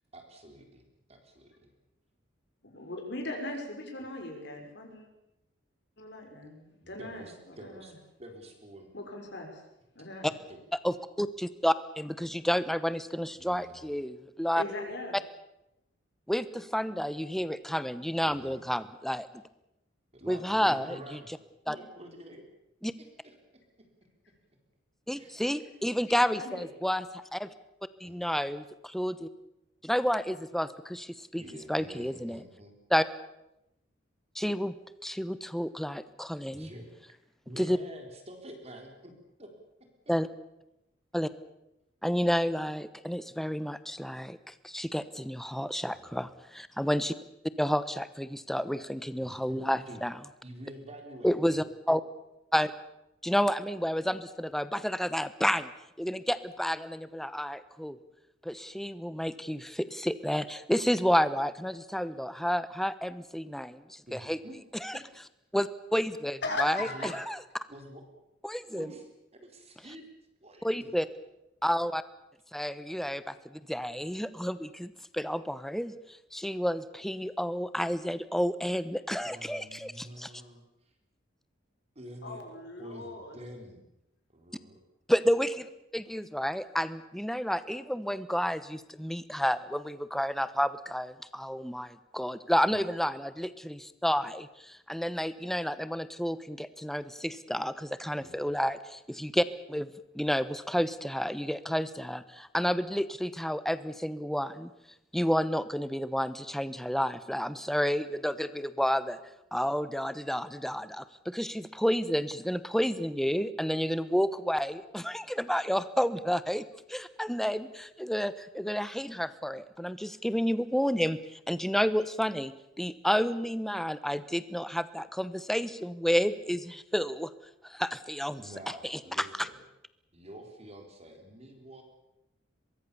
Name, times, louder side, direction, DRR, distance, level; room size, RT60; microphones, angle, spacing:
voice 1, 0.1-0.8 1.1-1.7 6.8-7.9 8.2-8.9 10.5-10.6 13.3-13.9 18.2-18.6 20.1-21.3 21.7-22.4 23.0-23.3 25.2-25.4 28.0-28.3 31.4-32.7 36.5-36.9 37.5-39.1 39.4-39.5 45.9-46.2 49.2-50.1 50.4-51.7 64.1-64.6 64.9-65.0 66.8-67.1 67.7-68.0 68.7-69.1 69.4-70.1 70.4-71.0 79.2-80.6 82.0-82.5 82.8-83.8 84.3-84.8 98.2-98.4 128.4-129.6 130.1-131.8, right 1 dB, 35° right, 4 dB, 4.2 m, -47 dB
voice 2, 2.6-5.1 6.0-7.9 8.9-9.6 9.9-10.3 14.6-15.2 26.1-26.7 66.4-67.2 82.2-83.4, left 2 dB, 60° left, 2 dB, 5.9 m, -39 dB
voice 3, 10.8-14.6 16.3-19.3 20.3-21.0 21.7-21.8 22.8-22.9 25.1-27.1 27.3-27.5 28.0-29.3 29.8-31.4 31.7-32.4 32.9-33.0 34.3-34.7 35.0-36.7 37.6-37.8 40.1-40.3 41.1-41.3 42.0-47.1 47.6-50.1 51.2-52.0 52.5-52.7 53.2-55.7 56.0-58.0 58.4-64.4 64.8-64.9 65.5-67.4 68.4-68.9 70.6-71.1 71.6-72.0 72.5-73.3 73.7-75.9 76.3-80.3 85.1-99.9 100.1-104.7 105.1-109.2 109.5-122.5 122.8-127.3 127.6-128.4 128.8-129.5, equal, ahead, 14 dB, 1.0 m, -30 dB
23.0 x 23.0 x 7.1 m, 0.87 s
head